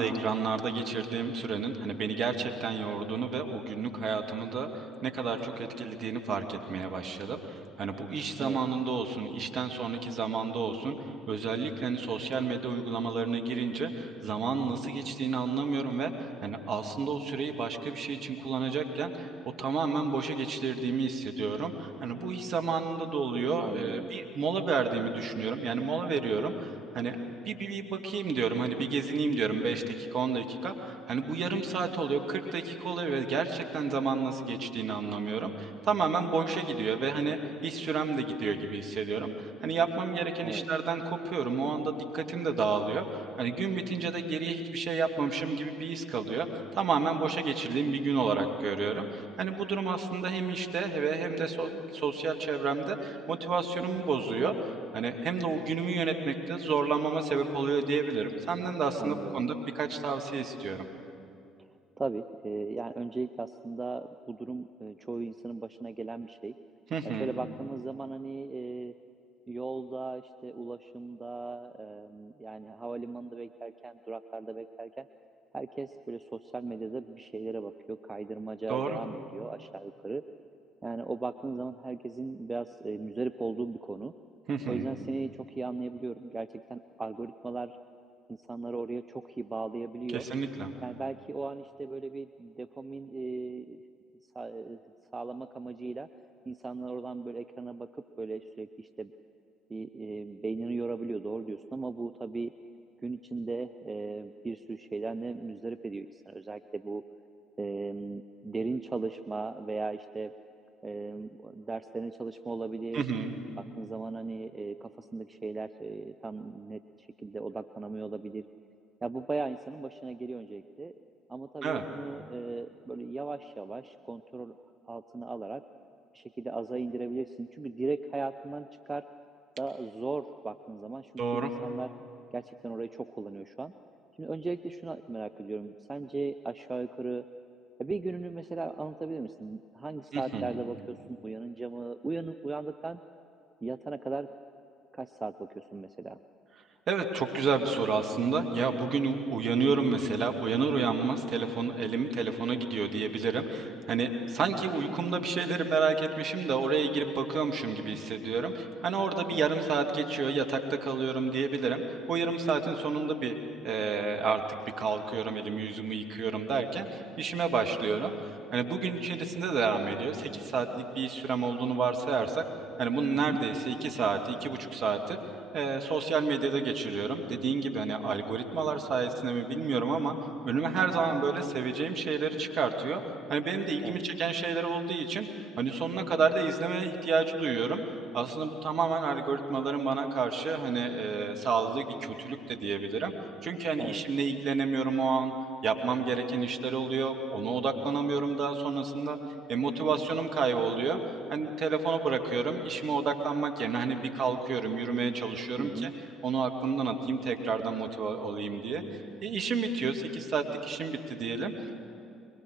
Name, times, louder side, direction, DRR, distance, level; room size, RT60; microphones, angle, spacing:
voice 1, 0.0-11.0 11.3-19.3 19.6-46.5 46.7-54.5 54.9-60.9 66.9-67.3 78.7-79.0 84.5-84.9 90.1-90.7 112.9-113.3 121.6-121.8 131.2-131.5 140.1-140.5 146.9-161.8 162.1-163.4 163.6-164.4 164.8-168.1 168.5-172.4 172.8-175.2 175.5-180.1 180.5-183.0 183.3-185.3 185.6-187.8 188.1-193.1 193.4-195.3 195.6-199.2 199.5-201.0 201.3-205.9 206.2-208.8 209.2-211.5, right 4 dB, 55° right, 4 dB, 2.1 m, -30 dB
voice 2, 23.6-24.1 40.4-40.6 59.0-59.5 62.0-66.5 67.0-68.9 69.5-75.1 75.5-80.2 80.8-84.1 84.7-87.8 88.3-90.3 90.8-93.8 94.3-94.8 95.1-96.1 96.5-99.1 99.7-102.5 103.0-107.0 107.6-110.3 110.8-113.0 113.8-118.4 119.0-120.9 121.3-124.6 124.9-125.6 126.1-129.0 129.6-131.9 132.3-133.7 134.2-137.2 137.8-141.0 141.2-143.0 143.6-144.3 144.9-146.2 159.3-159.5 173.2-173.4 183.8-184.0 193.8-194.0 205.6-205.9, right 3 dB, 25° right, 10 dB, 0.6 m, -37 dB
22.5 x 22.5 x 6.6 m, 2.5 s
hypercardioid pair, 55°, 0 cm